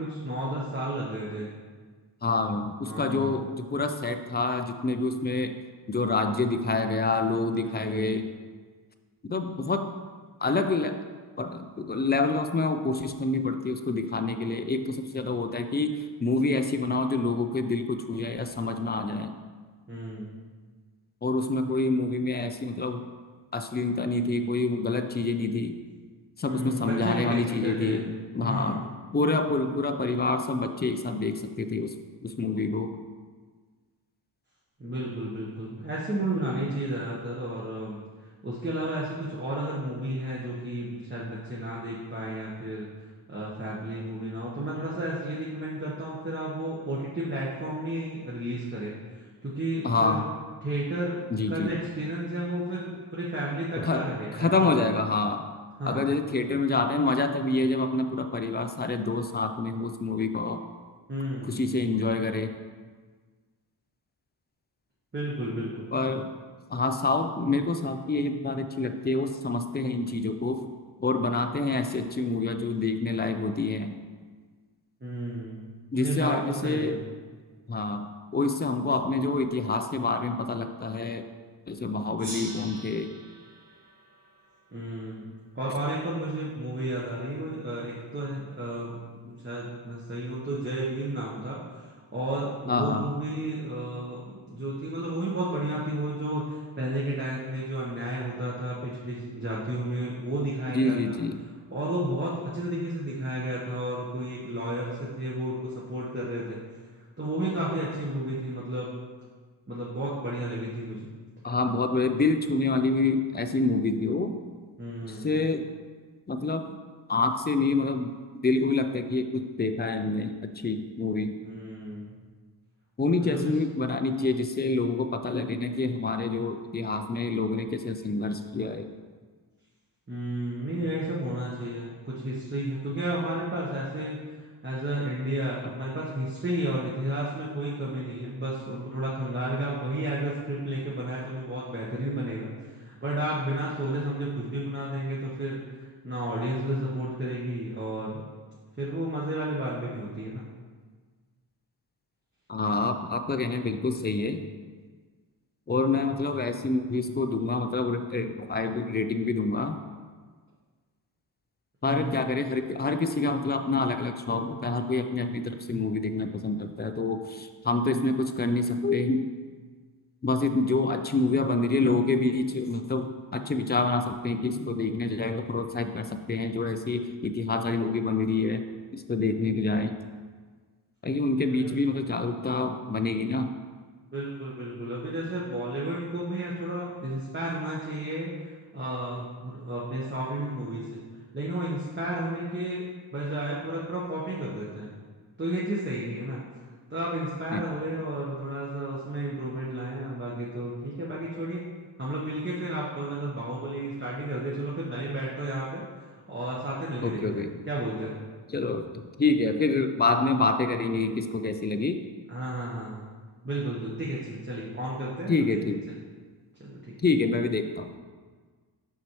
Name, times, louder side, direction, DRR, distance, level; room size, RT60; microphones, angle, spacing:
voice 1, 0.0-1.5 2.8-3.3 7.6-8.2 19.9-20.4 26.4-28.0 28.4-28.9 34.8-38.1 38.4-42.9 43.3-48.9 49.4-50.3 50.6-54.8 55.8-56.1 61.1-61.6 65.1-65.9 75.0-77.0 84.7-101.2 101.7-106.6 107.2-108.9 109.7-111.1 114.8-115.3 121.4-122.2 123.2-123.5 130.1-148.2 148.8-150.4 161.8-162.3 171.1-171.2 181.5-181.9 184.1-191.0 191.3-194.9 195.4-196.4 196.9-201.7 202.0-205.8 206.3-208.1 212.3-213.1 213.4-215.6 215.9-216.0 216.6-216.8, right 1 dB, 20° right, -5 dB, 1.1 m, -32 dB
voice 2, 2.2-5.6 5.9-8.3 9.2-9.9 10.4-11.0 11.4-19.3 21.2-23.1 23.5-25.8 26.4-31.9 32.2-33.0 49.8-50.2 51.3-51.7 53.8-54.1 54.4-55.5 55.9-60.6 61.5-62.5 65.9-66.3 66.7-70.6 71.0-74.0 75.9-77.0 77.7-81.3 81.7-83.2 92.7-93.0 100.7-101.4 111.4-114.4 115.2-115.7 116.3-116.8 117.1-118.2 118.4-121.4 123.0-128.9 152.5-154.4 155.7-159.8 161.8-169.3 170.2-178.6 178.9-180.0 181.0-183.5 197.5-197.6 207.0-207.5 208.5-212.0 215.3-215.8 217.0-218.0, left 3 dB, 25° left, 8 dB, 0.3 m, -27 dB
Gong, 82.2-85.3, right 2 dB, 55° right, 1.3 m, -43 dB
6.0 x 5.6 x 3.1 m, 1.5 s
cardioid pair, 60°, 49 cm